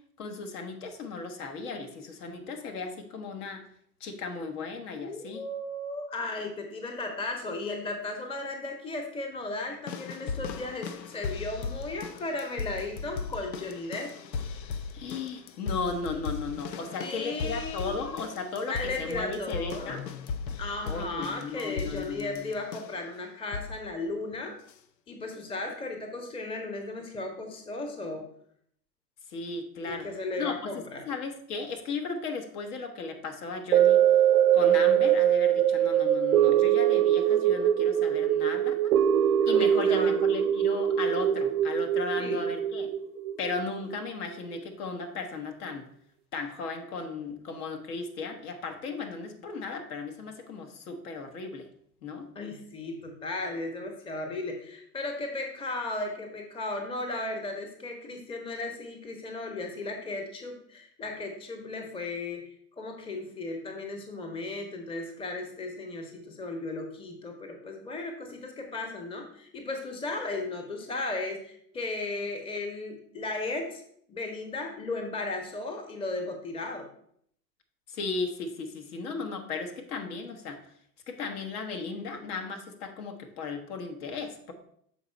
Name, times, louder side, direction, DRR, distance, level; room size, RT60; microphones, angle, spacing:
voice 1, 0.2-3.7 4.0-5.4 14.9-20.0 20.9-22.5 29.3-30.1 30.4-34.0 34.5-39.0 39.5-42.9 43.4-45.8 46.3-51.7 52.0-52.3 77.9-80.6 81.1-84.5, left 4 dB, 60° left, 5 dB, 1.2 m, -36 dB
voice 2, 5.0-14.1 17.0-18.3 18.7-20.0 20.6-24.5 25.1-28.2 29.8-31.1 39.4-40.2 42.2-42.4 52.4-62.4 62.8-73.8 74.1-76.9, left 2 dB, 10° left, 4 dB, 0.7 m, -35 dB
sound 1, 9.9-23.1 23.5-23.9 24.7-24.8, left 5 dB, 85° left, 0.6 m, -37 dB
sound 2, 33.7-44.1 44.5-44.6, right 10 dB, 65° right, 0.6 m, -23 dB
6.5 x 4.2 x 4.5 m, 0.67 s
hypercardioid pair, 95°, 49 cm